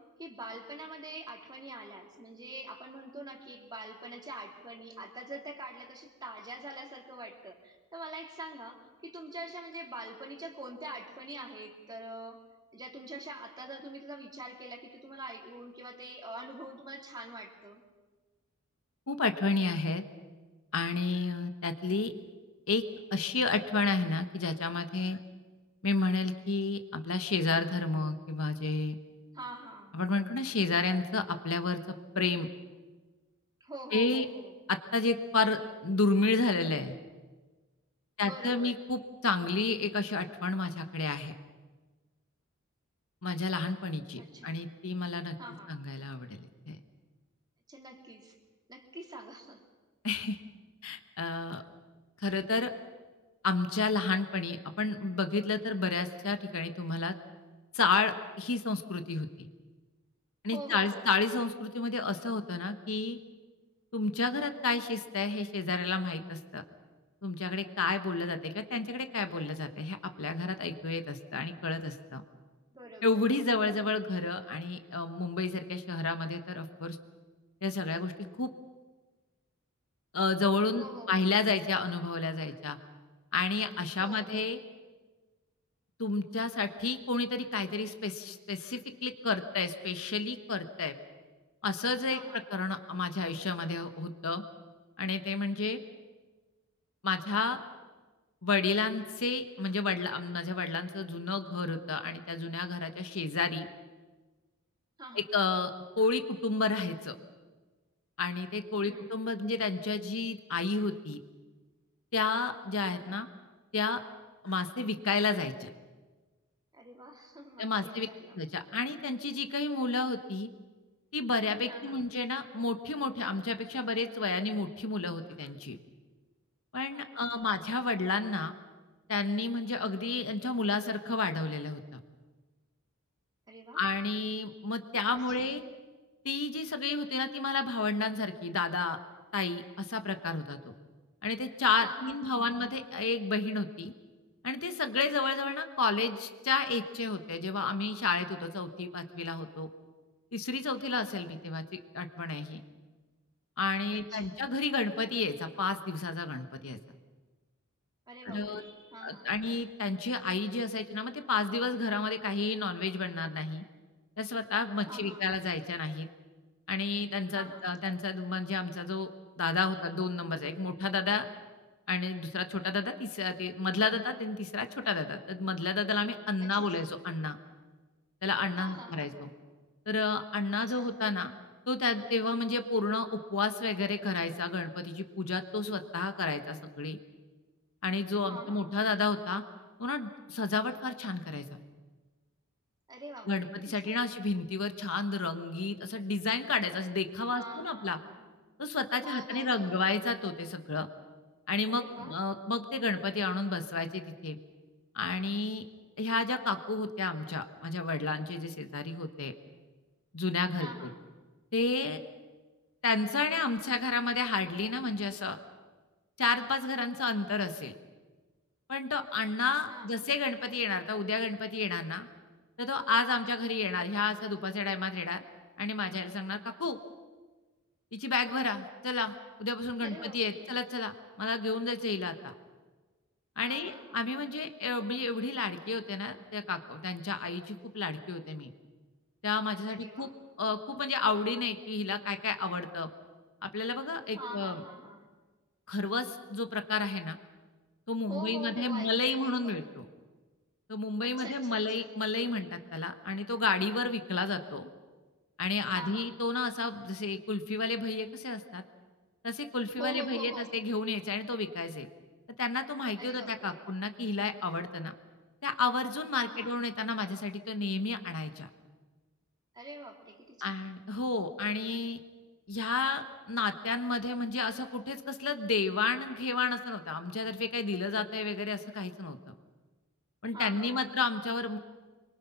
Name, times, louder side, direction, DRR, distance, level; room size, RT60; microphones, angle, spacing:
voice 1, 0.0-12.4 12.7-17.8 29.3-30.0 33.6-34.5 38.2-38.8 44.2-44.7 45.4-45.7 47.7-48.4 48.7-49.6 60.5-61.2 72.7-73.2 80.8-81.4 84.0-84.6 92.1-92.4 105.0-105.3 108.8-109.2 112.9-113.2 116.7-118.4 121.7-122.0 126.9-127.3 133.5-133.8 135.1-135.6 141.8-142.6 153.9-154.4 158.1-159.3 164.9-165.3 167.3-167.7 169.6-169.8 176.4-176.9 178.6-179.3 180.5-181.0 188.3-188.8 192.9-194.1 197.3-198.4 199.0-200.0 201.7-202.2 210.6-211.0 219.7-220.1 229.8-230.5 233.4-234.3 239.7-240.1 244.1-245.1 248.1-249.7 251.0-251.8 255.7-256.1 259.8-260.5 263.0-263.7 266.1-266.6 269.5-270.7 280.3-281.0, right 1 dB, 20° right, 3 dB, 2.5 m, -45 dB
voice 2, 19.1-20.0 20.7-22.1 22.7-22.8 23.1-25.2 25.8-29.0 29.9-32.5 33.9-34.3 34.7-37.0 38.2-41.3 43.2-45.4 45.7-46.8 50.0-50.4 50.8-51.6 52.2-52.7 53.4-57.1 57.7-59.5 60.4-63.2 63.9-66.6 67.2-72.2 73.0-77.0 77.6-78.1 78.4-78.5 80.1-82.8 83.3-84.6 86.0-91.0 91.6-94.4 95.0-95.8 97.0-97.6 98.4-103.6 105.1-107.1 108.2-111.2 112.1-113.3 113.7-114.0 114.4-115.7 117.6-118.1 118.4-120.5 121.1-125.8 126.7-128.5 129.1-132.0 133.7-135.6 136.2-139.0 139.3-140.7 141.2-143.9 144.4-149.7 150.3-151.6 151.9-152.6 153.6-156.8 158.2-158.6 159.0-163.6 164.2-166.1 166.7-169.1 169.4-171.2 171.9-177.4 178.2-179.3 179.9-181.3 181.7-187.0 187.8-189.4 189.8-191.5 193.3-198.0 198.6-200.9 201.5-204.4 204.9-205.6 206.0-209.3 210.1-210.9 211.5-212.0 212.8-215.4 216.2-217.7 218.7-222.1 222.6-225.2 225.6-226.8 227.9-229.1 229.4-230.9 231.2-232.3 233.4-238.5 239.2-240.1 240.4-242.9 243.4-244.6 245.7-247.2 247.9-249.8 250.7-254.7 255.4-258.6 259.2-261.9 262.4-264.9 265.4-268.5 270.4-272.0 272.5-279.3 280.2-281.6, left 4 dB, 80° left, 9 dB, 1.2 m, -31 dB
25.5 x 23.0 x 5.9 m, 1.3 s
head